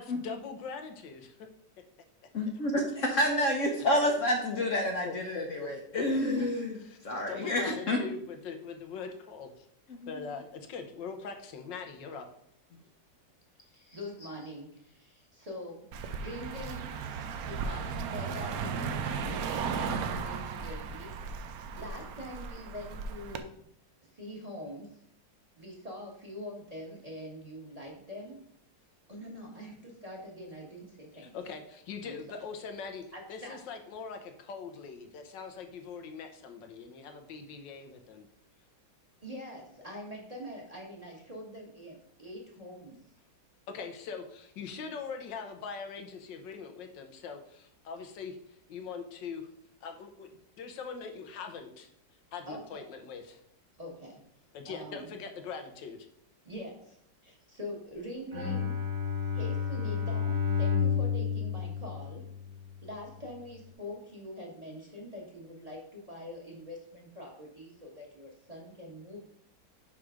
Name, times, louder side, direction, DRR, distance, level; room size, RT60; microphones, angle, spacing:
voice 1, 0.0-1.5 4.0-4.1 5.0-6.0 6.4-6.5 6.8-7.0 7.3-9.7 10.1-12.3 31.1-33.0 33.3-38.3 43.7-48.4 48.7-49.5 49.8-50.3 50.6-51.9 52.3-53.4 54.5-56.1, left 5 dB, 85° left, 6 dB, 1.6 m, -42 dB
voice 2, 2.3-6.8 7.0-8.0 9.9-10.1, left 1 dB, 55° left, 2 dB, 1.0 m, -29 dB
voice 3, 13.7-15.9 16.2-17.0 17.4-21.2 21.7-23.5 24.1-25.0 25.6-28.4 29.1-31.3 32.0-32.4 33.1-33.6 39.2-43.0 52.5-52.8 53.8-54.2 54.7-55.1 56.4-58.8 59.3-62.3 62.8-69.2, left 1 dB, 20° right, -1 dB, 1.3 m, -44 dB
Car passing by, 15.9-23.4, right 5 dB, 65° right, 0.9 m, -36 dB
Bowed string instrument, 58.3-62.7, left 6 dB, 40° right, 1.5 m, -31 dB
5.9 x 4.9 x 5.0 m, 0.68 s
omnidirectional pair, 1.9 m